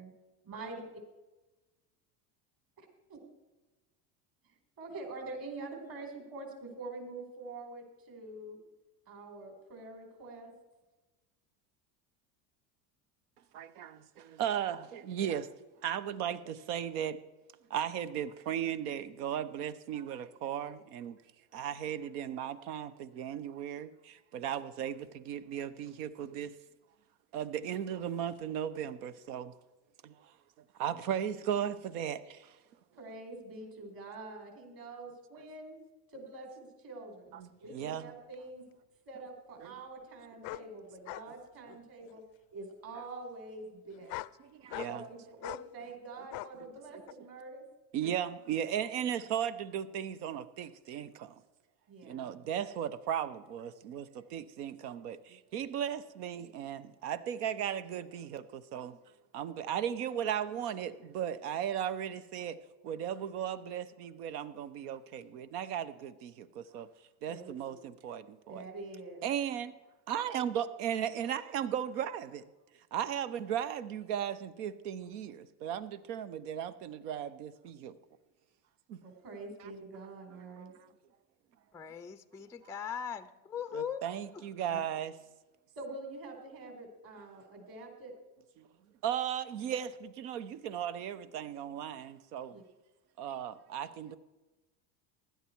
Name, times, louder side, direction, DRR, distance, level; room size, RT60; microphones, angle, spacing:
voice 1, 0.4-0.8 2.8-3.2 4.8-8.6 9.1-10.5 32.9-35.8 36.1-37.3 37.6-38.6 39.1-42.2 42.5-44.1 44.9-47.6 51.9-52.3 67.3-67.5 68.5-69.2 79.0-80.7 84.7-84.8 85.8-88.1 92.5-92.6, right 2 dB, 50° right, 3 dB, 4.7 m, -45 dB
voice 2, 13.5-15.5 15.8-17.2 17.7-21.2 21.5-26.5 27.3-29.5 30.0-30.3 30.8-32.6 37.3-38.1 39.6-39.7 44.4-45.0 46.9-47.0 47.9-51.4 52.0-59.0 59.3-62.6 62.8-66.9 67.2-68.6 69.2-69.8 70.1-72.5 72.9-78.0 78.9-79.0 79.6-79.7 80.4-80.7 83.7-85.1 88.6-88.7 89.0-92.6 93.2-94.2, right 9 dB, 75° right, 13 dB, 1.0 m, -36 dB
sound 1, 38.3-38.4 40.4-40.7 41.1-41.3 41.7-42.2 42.9-43.1 43.9-44.4 44.7-45.0 45.4-45.7 46.3-46.5 47.1-47.2, left 21 dB, 60° left, 0.5 m, -42 dB
voice 3, 81.7-84.4, left 8 dB, 5° left, 11 dB, 0.4 m, -40 dB
16.0 x 11.5 x 4.6 m, 1.1 s
supercardioid pair, 90°, 46 cm